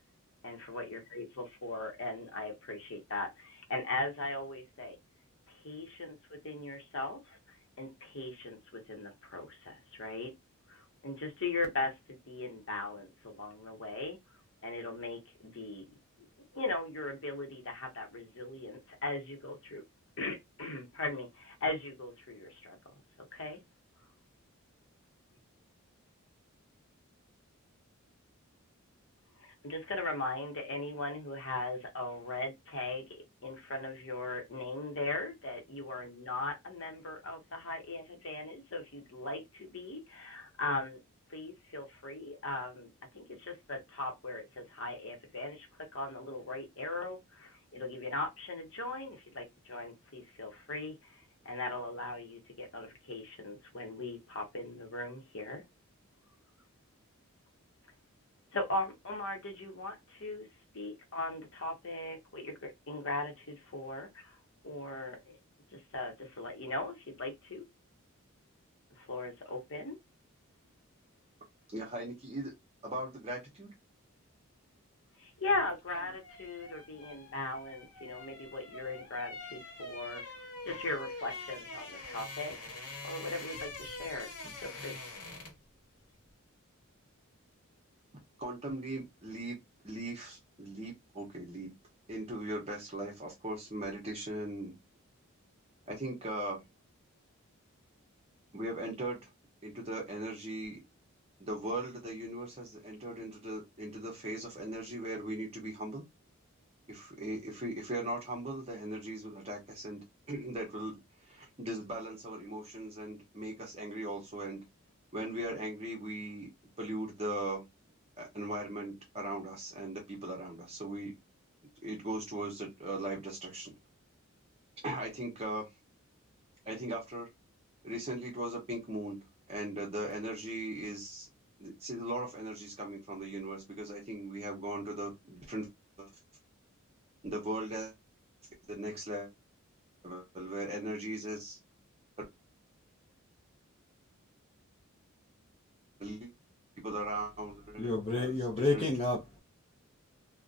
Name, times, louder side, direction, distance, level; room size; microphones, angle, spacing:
voice 1, 0.4-5.0 5.5-10.3 10.7-14.2 14.6-16.3 16.5-19.8 20.2-22.8 23.3-23.6 29.4-33.2 33.4-41.0 41.3-42.9 43.1-55.6 58.5-60.5 60.7-64.4 64.6-65.4 65.7-67.6 69.0-70.0 75.2-80.2 80.6-82.6 83.0-84.3 84.6-85.0, left 2 dB, 60° left, 0.8 m, -39 dB
voice 2, 71.7-72.5 72.8-73.7 84.4-84.5 88.4-89.6 89.8-91.7 92.1-94.8 95.9-96.6 98.5-99.3 99.6-100.8 101.4-106.0 106.9-111.0 111.2-114.6 115.1-116.5 116.8-117.7 118.2-121.1 121.8-123.7 124.8-125.7 126.7-127.3 127.8-131.3 131.6-135.7 136.0-136.1 137.2-137.9 138.7-139.3 140.0-141.6 142.2-142.3 146.0-146.3 146.8-147.9 148.1-148.4 148.7-148.9, right 1 dB, 25° right, 0.7 m, -39 dB
sound 1, 75.7-85.7 86.0-86.2, left 2 dB, 90° left, 0.9 m, -45 dB
voice 3, 147.8-149.4, left 2 dB, 30° left, 0.5 m, -30 dB
2.5 x 2.1 x 2.4 m
head